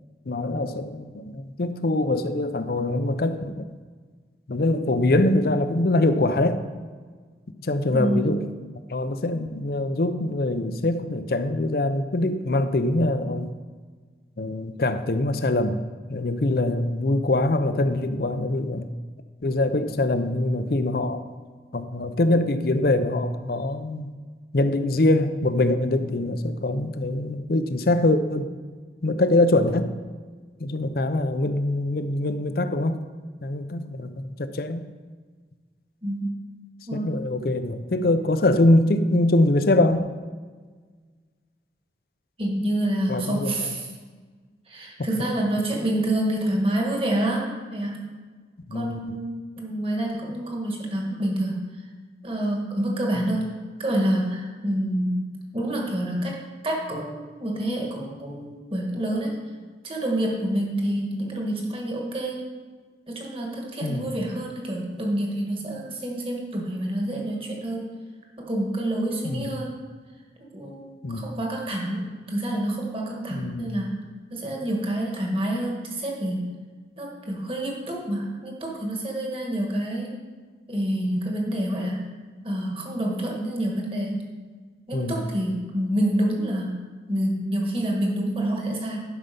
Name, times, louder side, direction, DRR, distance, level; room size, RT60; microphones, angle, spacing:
voice 1, 0.3-3.6 4.5-6.6 7.6-8.5 8.9-13.5 14.4-18.9 19.4-21.2 21.7-24.1 24.5-28.5 29.0-29.9 30.6-33.0 33.4-34.9 36.9-40.1 43.1-43.7 45.0-45.1 48.7-49.2 53.2-53.3 63.8-64.1 69.2-69.7 71.0-71.3 73.3-73.7 84.9-85.3, left 2 dB, 55° left, 10 dB, 0.6 m, -23 dB
voice 2, 7.9-8.3 36.0-36.3 36.9-37.1 42.4-43.9 44.7-47.9 48.7-51.5 52.2-53.4 53.8-55.2 55.5-56.3 56.6-59.3 59.8-62.4 63.1-67.8 68.5-69.7 70.5-72.0 72.3-73.9 74.3-76.4 77.0-80.1 80.7-82.0 82.4-84.1 84.9-86.7 87.1-89.0, right 1 dB, 30° right, -1 dB, 1.7 m, -27 dB
11.5 x 5.6 x 5.3 m, 1.5 s
head